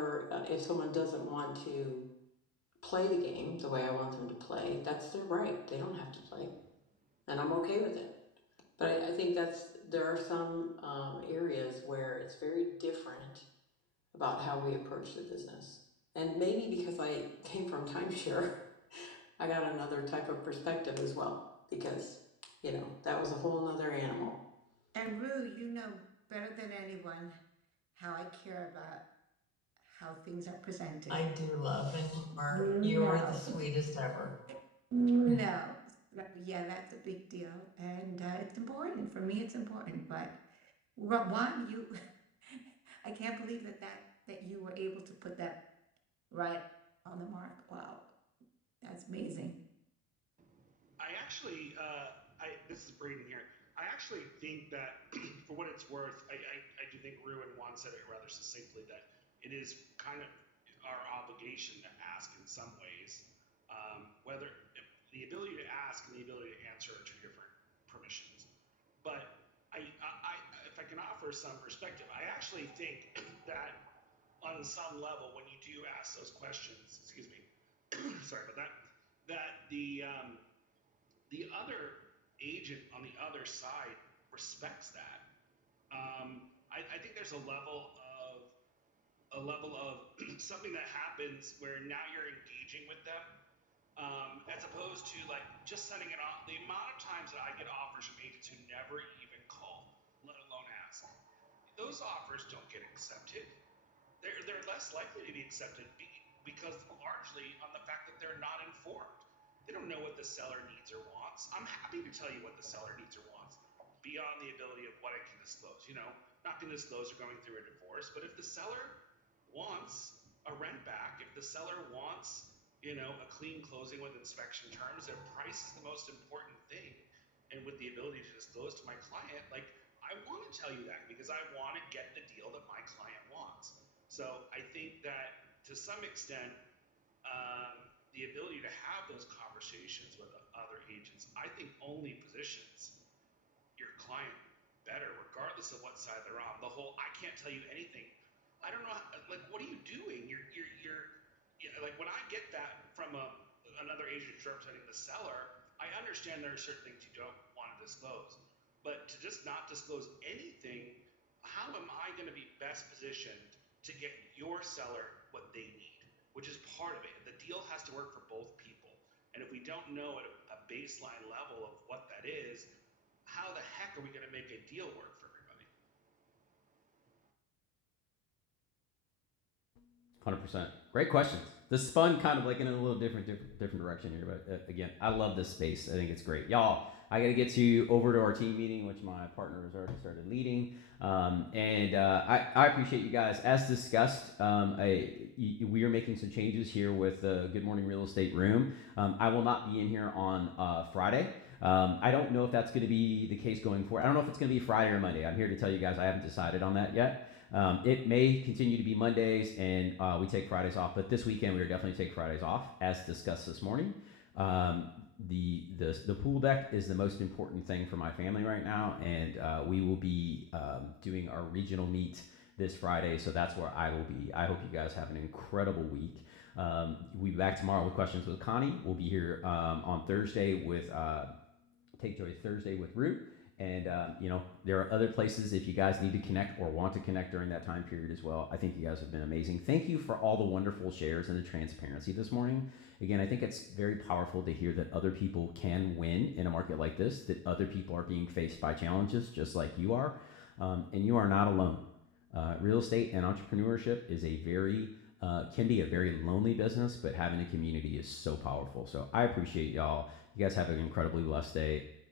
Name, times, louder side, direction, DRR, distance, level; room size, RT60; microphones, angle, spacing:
voice 1, 0.0-2.1 2.8-6.5 7.3-8.1 8.8-13.4 14.1-15.8 16.1-18.6 18.9-21.4 21.7-22.1 22.6-24.4 31.1-34.6 35.3-35.4, left 3 dB, 30° left, 2 dB, 1.5 m, -37 dB
voice 2, 6.2-6.7 50.4-67.5 67.9-68.6 69.0-69.4 69.7-78.9 79.2-80.5 81.3-82.1 82.4-84.0 84.3-85.3 85.9-88.5 89.2-93.6 93.9-119.0 119.5-136.7 136.9-176.6 176.9-177.2, right 4 dB, 15° right, 6 dB, 0.6 m, -48 dB
voice 3, 24.9-26.0 26.3-27.4 28.0-29.0 29.8-31.2 32.5-33.5 34.5-34.6 34.9-35.7 36.1-40.3 40.5-40.7 41.0-42.1 42.4-42.6 42.9-44.0 44.3-45.5 46.3-46.6 47.0-48.0 48.8-49.6, right 4 dB, 35° right, 5 dB, 1.1 m, -39 dB
voice 4, 180.2-214.9 215.2-231.4 232.0-233.2 233.6-251.8 252.3-254.9 255.2-261.8, left 9 dB, 55° left, 7 dB, 0.5 m, -33 dB
9.6 x 4.9 x 2.3 m, 0.81 s
figure-of-eight pair, 60°, 48 cm